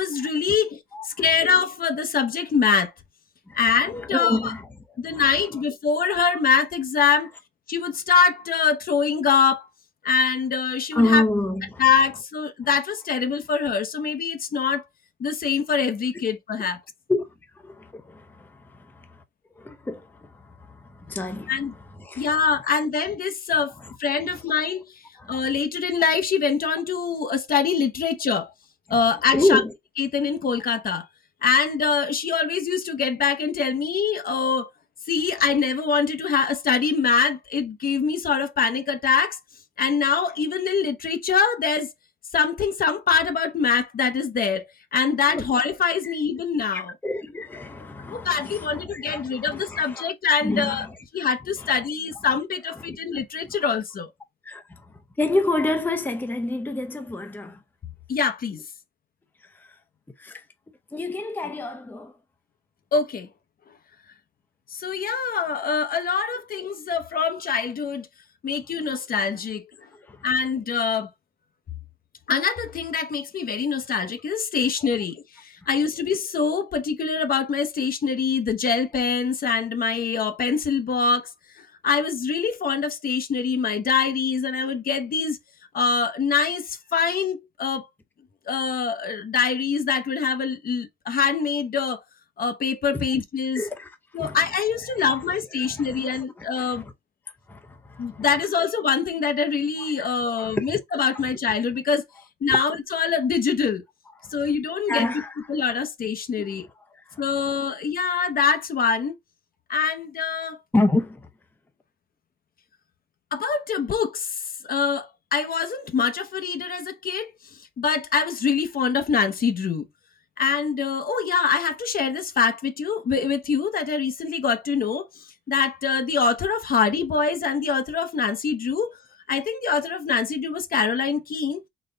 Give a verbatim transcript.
was really scared of uh, the subject math. And uh, the night before her math exam, she would start uh, throwing up, and uh, she would have Oh, attacks. So that was terrible for her. So maybe it's not the same for every kid, perhaps. sorry. And yeah, and then this uh, friend of mine, uh, later in life, she went on to uh, study literature uh, at Oh, Shantiniketan in Kolkata. And uh, she always used to get back and tell me, uh, see, I never wanted to ha- study math. It gave me sort of panic attacks. And now, even in literature, there's something, some part about math that is there. And that horrifies me even now. So badly wanted to get rid of the subject, and uh, she had to study some bit of it in literature also. can you hold on for a second? I need to get some water. Yeah, please. You can carry on, though. Okay. So yeah, uh, a lot of things uh, from childhood make you nostalgic, and uh, another thing that makes me very nostalgic is stationery. I used to be so particular about my stationery, the gel pens and my uh, pencil box. I was really fond of stationery, my diaries, and I would get these uh, nice, fine uh, uh, diaries that would have a l- handmade uh, uh, paper pages. So I, I used to love my stationery, and uh, that is also one thing that I really uh, miss about my childhood, because now it's all uh, digital, so you don't get to Yeah. keep a lot of stationery. So yeah, that's one. And uh, about uh, books, uh, I wasn't much of a reader as a kid, but I was really fond of Nancy Drew. And uh, oh yeah, I have to share this fact with you wi- with you that I recently got to know that uh, the author of Hardy Boys and the author of Nancy Drew, I think the author of Nancy Drew was Caroline Keene.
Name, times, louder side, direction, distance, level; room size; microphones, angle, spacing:
voice 1, 0.0-0.8 1.1-2.9 3.5-4.5 5.0-7.3 7.7-9.7 10.0-11.2 11.8-14.8 15.2-16.8 21.5-21.7 22.2-23.7 24.0-24.8 25.3-28.5 28.9-29.6 30.0-31.1 31.4-34.7 35.1-39.4 39.8-41.9 42.3-44.6 44.9-46.9 48.1-50.8 51.1-54.1 58.1-58.6 62.9-63.3 64.7-68.1 68.4-69.6 70.2-71.1 72.3-81.3 81.6-85.4 85.7-87.9 88.5-92.0 92.4-93.6 94.1-96.8 98.0-102.0 102.4-103.8 104.3-105.1 105.5-106.6 107.2-109.2 109.7-110.6 113.3-114.4 114.7-117.3 117.8-119.8 120.4-125.1 125.5-129.0 129.3-131.6, left 6 dB, 45° left, 0.8 m, -24 dB
voice 2, 0.9-1.3 3.5-4.7 5.1-5.6 10.9-11.8 16.1-16.2 16.6-16.7 17.1-17.3 17.5-19.2 19.6-22.4 23.8-23.9 24.3-24.4 25.2-25.4 28.9-29.0 29.3-29.7 45.3-45.5 46.0-46.2 46.7-50.1 50.4-51.0 51.6-51.8 52.8-53.6 54.4-57.6 59.4-59.8 60.2-60.5 60.9-62.1 69.9-70.3 92.9-93.1 93.5-94.4 94.9-96.9 97.5-98.3 99.8-100.8 102.5-102.6 104.2-104.4 104.9-105.6 106.4-107.3 110.7-111.3, left 2 dB, 10° left, 0.6 m, -29 dB
4.1 x 2.2 x 3.8 m
cardioid pair, 90°, 20 cm